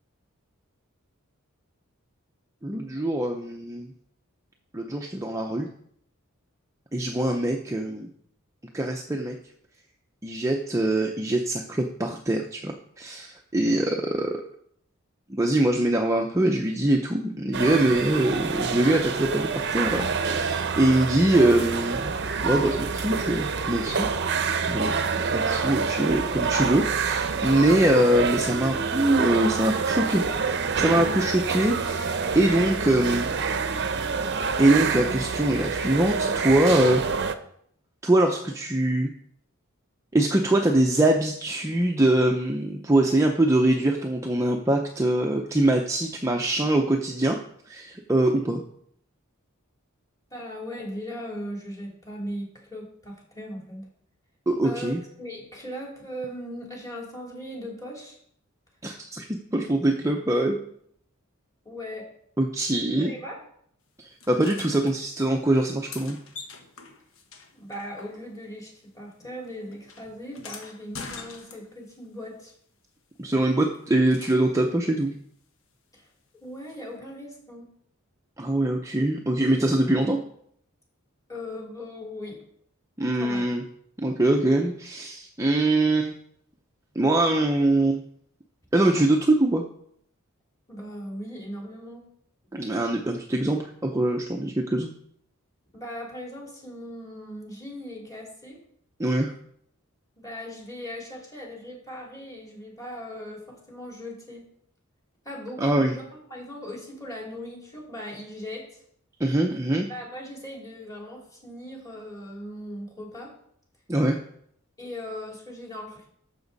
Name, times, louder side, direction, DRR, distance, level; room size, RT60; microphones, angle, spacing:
voice 1, 2.6-3.9 4.7-5.7 6.9-8.1 8.7-9.4 10.2-14.3 15.3-22.1 22.4-24.1 24.7-30.2 30.8-33.3 34.6-37.2 38.0-39.1 40.1-47.4 47.7-48.6 54.5-55.0 58.8-60.6 62.4-63.1 64.3-66.2 73.2-75.1 78.4-80.2 83.0-83.6 84.0-86.1 86.9-88.0 88.7-89.7 92.5-94.9 99.0-99.3 105.6-105.9 109.2-109.9 113.9-114.2, right 1 dB, 15° right, 1 dB, 0.6 m, -23 dB
sound 1, 17.5-37.3, right 5 dB, 55° right, 0.7 m, -27 dB
voice 2, 50.3-53.9 54.6-58.2 61.6-62.1 62.9-63.4 67.5-72.5 75.9-76.1 76.4-77.7 81.3-82.4 83.2-83.4 90.7-92.1 95.7-98.6 100.2-104.4 105.2-108.8 109.9-113.3 114.8-116.1, equal, 15° left, -2 dB, 3.2 m, -38 dB
sound 2, 64.2-65.0 65.6-68.5 68.8-72.0 73.4-74.7 76.7-76.8, left 4 dB, 70° left, 1.4 m, -44 dB
12.5 x 7.2 x 4.1 m, 0.67 s
head